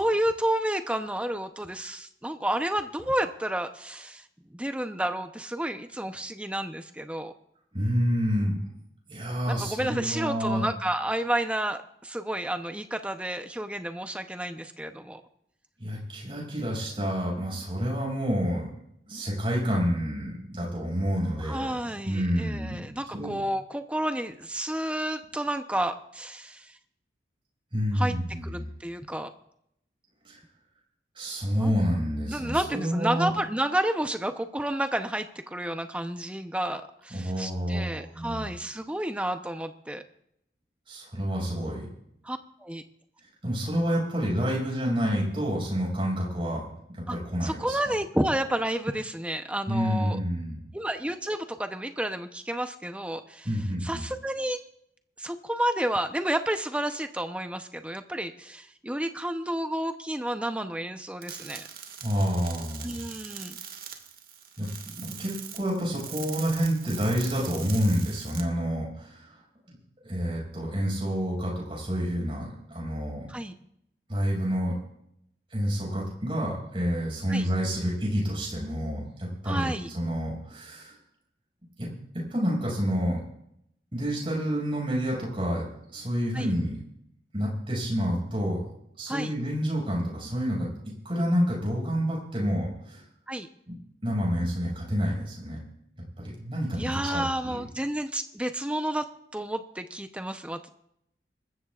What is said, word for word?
ういう透明感のある音です。なんかあれはどうやったら出るんだろうってすごいいつも不思議なんですけど。うーん。いや、なんかごめんそれなさい、素人のなんはか曖昧な、すごいあの言い方で表現で申し訳ないんですけれども。いや、キラキラした、ま、それはもう世界観だと思うので、うはい、ん、ええ、なんかそうこう、心にスーッとなんかう入ってくるっん。ていうか。そうなんなんですね。そなんなんて言うんですか、ながれはば流れ星が心ん中に入ってくるような感じがあして、はい、あ。すごいなと思って。それはすごい。はい。でもそれはやっぱりライブじゃないと、その感覚はやっあ、ぱり来ないそこですか？まで行くのはやっぱライブですね。あうんうんうんうの、ん。今 YouTube とかでもいくらでも聴けますけど、うん、ふんふん。さすがにそこまでは、でもやっぱり素晴らしいとは思いますけど、やっぱりより感動が大きいのは生の演奏ですね。あうあ。ーん。や、ま、結構やっぱそこら辺って大事だと思うんですよね。あの、えっと、演奏家とかそういう風な、あの、はい。ライブの演奏家が、ええ、はい。存在する意義としても、やっぱりはい。そのややっぱなんかその、デジタルのメディアとか、そういうはい。風になってしまうと、そうはい。いう臨場感とかそういうのがいくらなんかどう頑張っても、はい。生の演奏には勝てないですよね。やっぱり何かい抜けちゃうっや、もうていう。全然ち別物だと思って聞いてます、わた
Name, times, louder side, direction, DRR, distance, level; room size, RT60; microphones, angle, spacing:
voice 1, 0.0-7.3 9.6-15.2 21.4-26.8 27.9-28.1 28.4-29.3 31.6-31.7 32.3-40.0 42.2-42.8 47.1-47.2 47.4-50.2 50.7-53.5 53.8-54.6 55.2-61.7 62.8-63.6 73.3-73.6 77.3-77.5 79.4-79.9 86.3-86.5 89.1-89.3 93.3-93.5 96.8-99.1 99.3-100.7, right 1 dB, 5° right, 7 dB, 0.7 m, -31 dB
voice 2, 7.7-8.6 9.1-10.7 15.8-18.7 19.1-21.8 22.1-22.8 23.1-23.3 27.7-28.7 30.2-30.4 31.1-33.3 37.1-38.5 40.9-41.9 43.4-47.8 49.7-50.6 53.4-54.0 62.0-63.0 64.6-69.4 69.7-69.8 70.0-73.3 74.1-74.7 75.5-81.0 81.8-83.2 83.9-85.7 85.9-86.8 87.3-88.6 89.0-90.7 91.0-93.0 93.7-93.8 94.0-95.6 96.2-97.6, equal, 30° right, -4 dB, 5.9 m, -28 dB
sound 1, 61.2-68.4, right 9 dB, 55° right, 1.7 m, -42 dB
26.5 x 14.0 x 2.5 m, 0.75 s
head